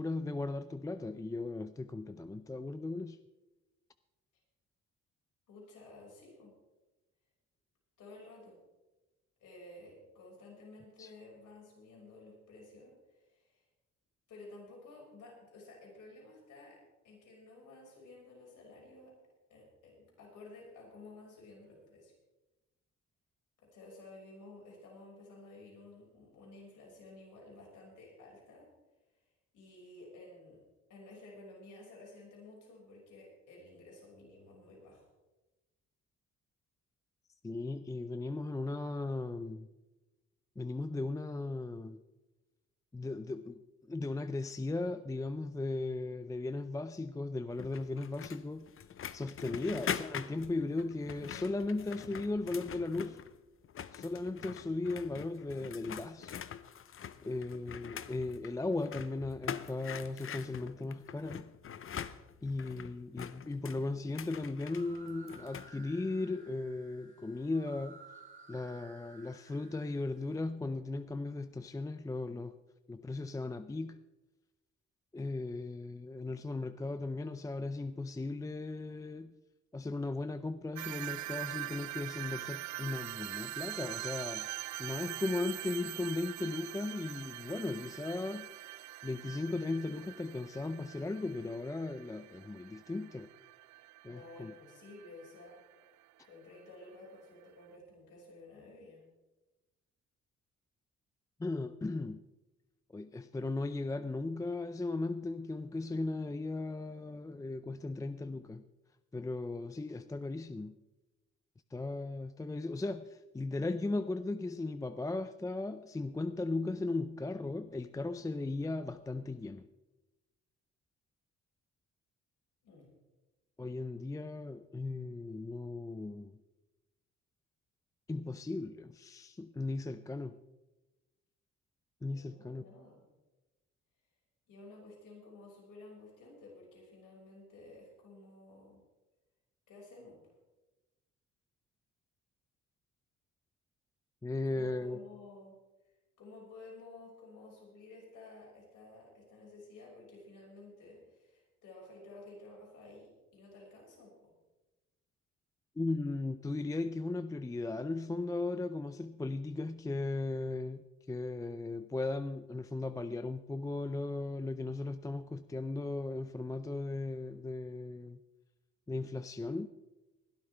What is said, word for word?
de guardar tu plata y yo estoy completamente de acuerdo con eso. Pucha, sí, po, todo el rato. Eh, constantemente van subiendo los precios, pero tampoco va, o sea, el problema está en que no van subiendo los salarios eh, eh, acorde a cómo van subiendo los precios. ¿Cachai? O sea, vivimos, estamos empezando a vivir un- una inflación igual bastante alta y en, en nuestra economía se resiente mucho porque el ingreso mínimo es muy bajo. Sí, y venimos en una, venimos de una, de, de- de una crecida, digamos, de, de bienes básicos, del valor de los bienes básicos sostenida. O sea, en el tiempo yo creo que solamente ha subido el valor de la luz, solamente ha subido el valor de- del gas. Eh, eh, el agua también ha- está sustancialmente más cara. Y, y- y por lo consiguiente también adquirir eh, comida, la- las frutas y verduras cuando tienen cambios de estaciones, lo- lo- los precios se van a pic. Eh, en el supermercado también, o sea, ahora es imposible hacer una buena compra de supermercado sin tener que desembolsar una buena plata. O sea, no es como antes ir con veinte lucas y bueno, quizá veinticinco treinta lucas te alcanzaban para hacer algo, pero ahora la- es muy distinto. Es No, com- imposible, o sea, con treinta lucas con suerte compraste un queso y una bebida. Oye, espero no llegar nunca a ese momento en que un queso y una bebida eh, cuesten treinta lucas. Pero sí, está carísimo. Está, está carísimo. O sea, literal, yo me acuerdo que si mi papá gastaba cincuenta lucas en un carro, el carro se veía bastante lleno. Mm. Hoy en día, eh, no. Imposible. Ni cercano. Ni No, cercano. nada. Y es una cuestión como súper angustiante porque finalmente es como, ¿qué hacemos, po? Como Eh, cómo, cómo podemos como suplir esta, esta, esta necesidad porque finalmente trabaja y trabaja y trabaja y, y no te alcanza, po. mm, ¿Tú dirías que es una prioridad en el fondo ahora, como hacer políticas que, que puedan en el fondo paliar un poco lo, lo que nosotros estamos costeando en formato de, de, de inflación?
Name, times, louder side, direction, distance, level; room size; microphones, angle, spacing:
voice 1, 0.0-3.2 11.0-11.1 37.4-39.7 40.6-42.0 42.9-48.7 49.1-53.2 53.9-56.4 57.2-61.5 62.4-68.0 68.5-72.6 72.9-74.0 75.1-79.4 79.7-84.5 84.8-93.3 94.0-94.5 101.4-102.2 102.9-108.6 109.1-110.8 111.7-119.7 123.6-126.4 128.1-130.4 132.0-132.6 144.2-145.0 155.8-168.2 168.9-169.7, left 2 dB, 10° left, 0.4 m, -37 dB
voice 2, 5.5-6.5 8.0-8.6 9.4-13.7 14.3-16.8 17.0-19.1 19.5-22.1 23.7-28.7 29.5-30.6 30.9-35.0 94.0-95.6 96.2-99.0 122.6-122.9 132.1-133.1 134.5-138.8 139.7-140.2 144.5-145.5 145.8-154.3, left 2 dB, 80° left, 5.9 m, -53 dB
sound 1, 47.6-53.4 53.6-65.7, left 8 dB, 45° left, 0.7 m, -44 dB
sound 2, 64.5-70.3, right 4 dB, 40° right, 2.9 m, -56 dB
sound 3, 80.8-95.7, right 16 dB, 70° right, 0.4 m, -43 dB
20.5 x 12.5 x 3.5 m
cardioid pair, 90°, 30 cm